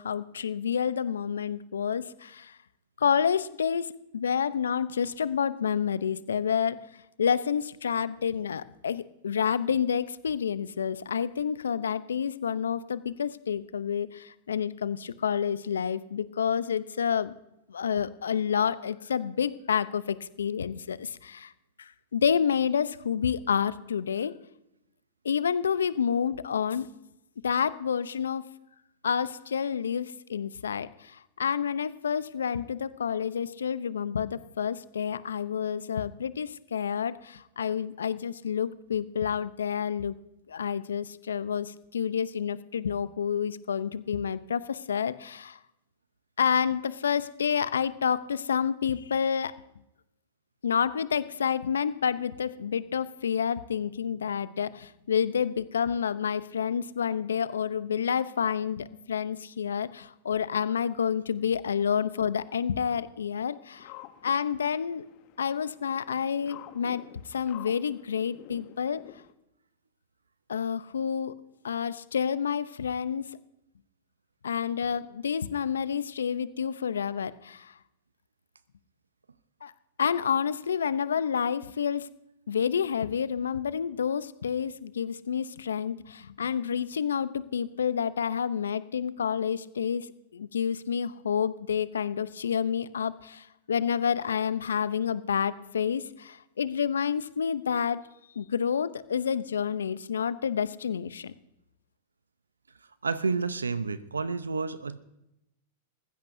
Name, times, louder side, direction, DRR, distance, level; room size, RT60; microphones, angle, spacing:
voice 1, 0.0-2.6 3.0-6.9 7.2-17.3 17.7-21.5 21.8-24.3 25.2-26.9 27.4-28.4 29.0-40.1 40.5-45.6 46.4-49.6 50.6-63.9 64.2-65.0 65.4-69.0 70.5-73.4 74.4-77.7 79.6-79.7 80.0-82.1 82.5-90.1 90.3-98.0 98.4-101.3, left 7 dB, 80° left, 16 dB, 0.7 m, -29 dB
sound 1, 63.7-69.3, left 15 dB, 50° left, 1.0 m, -50 dB
voice 2, 103.0-105.0, right 4 dB, 90° right, 15 dB, 0.7 m, -30 dB
21.5 x 15.5 x 2.7 m, 0.86 s
hypercardioid pair, 105°, 0 cm